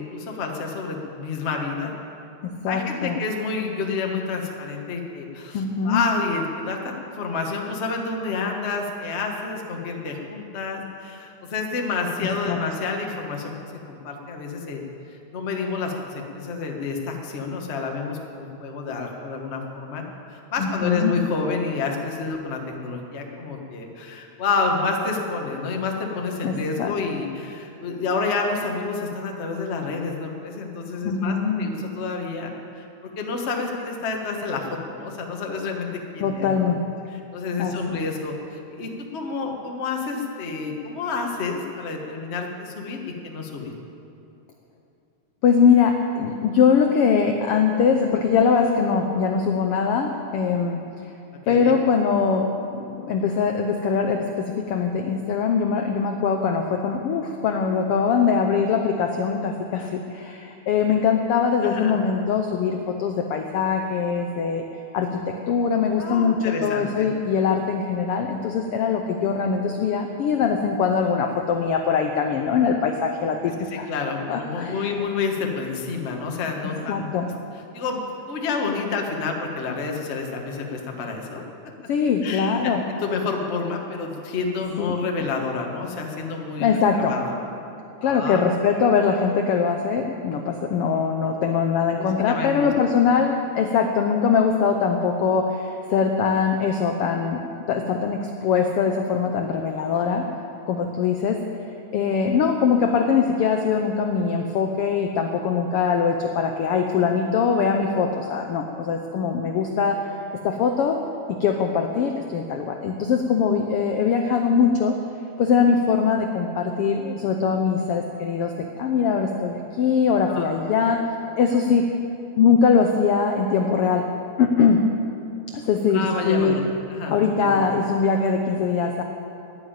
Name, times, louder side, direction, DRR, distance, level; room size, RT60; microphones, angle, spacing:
voice 1, 0.0-1.9 2.6-14.8 15.1-20.0 20.3-32.5 32.8-32.9 33.2-36.7 37.1-43.7 51.4-51.7 61.6-62.0 66.0-67.1 73.5-77.3 77.7-81.4 82.2-87.3 88.0-88.8 92.0-92.7 120.3-120.5 125.9-126.6 126.9-127.7, left 4 dB, 45° left, 2 dB, 0.9 m, -29 dB
voice 2, 2.4-3.2 5.5-6.0 12.4-12.6 20.6-21.1 26.4-26.9 31.0-31.7 36.2-36.8 37.6-38.0 45.4-50.8 51.5-64.6 64.9-73.9 74.3-75.0 76.9-77.3 81.9-82.8 84.8-84.9 86.6-87.1 88.0-97.4 97.7-100.2 100.7-101.4 101.9-110.0 110.4-111.0 111.3-114.9 115.4-121.0 121.4-121.8 122.4-124.0 124.4-124.8 125.5-126.6 127.1-129.0, left 6 dB, 75° left, 4 dB, 1.3 m, -22 dB
11.0 x 10.5 x 8.8 m, 2.7 s
omnidirectional pair, 3.4 m